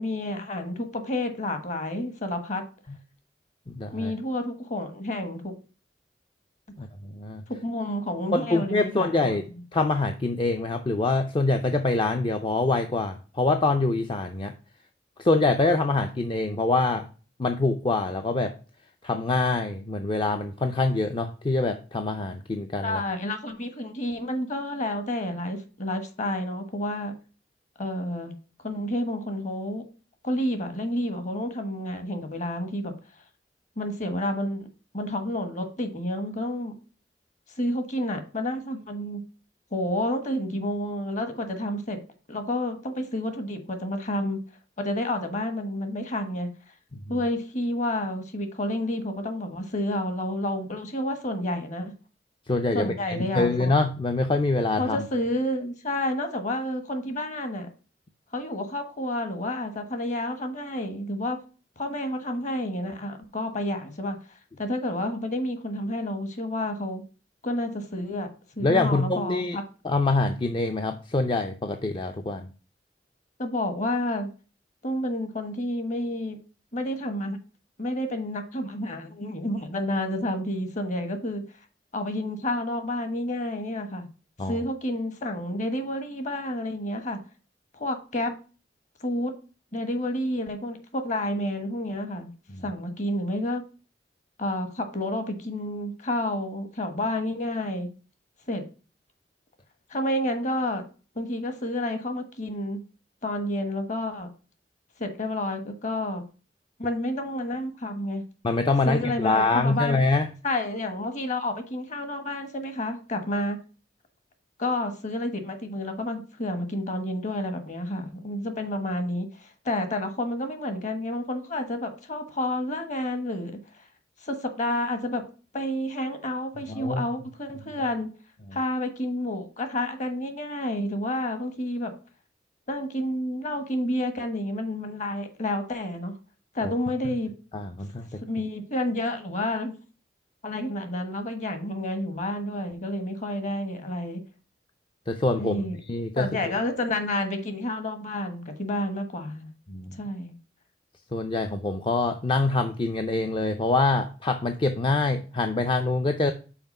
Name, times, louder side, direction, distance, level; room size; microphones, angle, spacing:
voice 1, 0.0-2.6 3.9-5.5 7.5-9.3 22.8-27.1 27.8-28.4 28.6-29.8 30.2-32.9 33.8-34.7 34.9-36.7 37.6-39.2 39.7-42.0 42.3-44.4 44.8-46.5 47.1-51.9 52.7-53.7 54.8-57.7 58.3-61.4 61.8-64.2 64.6-67.0 67.4-68.3 68.6-69.6 73.4-74.3 74.8-76.4 76.7-77.4 77.8-81.4 81.9-84.1 84.4-87.2 87.7-88.3 89.0-89.3 89.7-92.3 92.6-93.6 94.4-97.9 98.5-98.6 99.9-100.9 101.1-102.9 103.2-104.3 105.0-106.2 106.8-108.2 108.8-110.0 110.4-113.6 114.6-123.6 124.2-125.2 125.5-128.1 128.5-131.9 132.7-136.1 136.5-137.3 138.2-139.7 140.4-144.2 145.3-145.8 146.2-149.5 150.0-150.3, left 1 dB, 45° left, 1.3 m, -30 dB
voice 2, 3.7-4.1 6.8-7.4 8.3-9.4 9.7-14.5 15.2-17.1 17.4-18.5 19.0-23.0 52.5-55.1 68.6-69.6 69.8-72.5 84.4-84.6 92.5-92.6 108.4-110.3 126.7-127.0 137.0-137.1 137.5-138.2 145.1-145.6 145.9-146.3 149.7-150.0 151.1-156.3, left 3 dB, 30° left, 0.5 m, -25 dB
5.8 x 4.6 x 5.4 m
head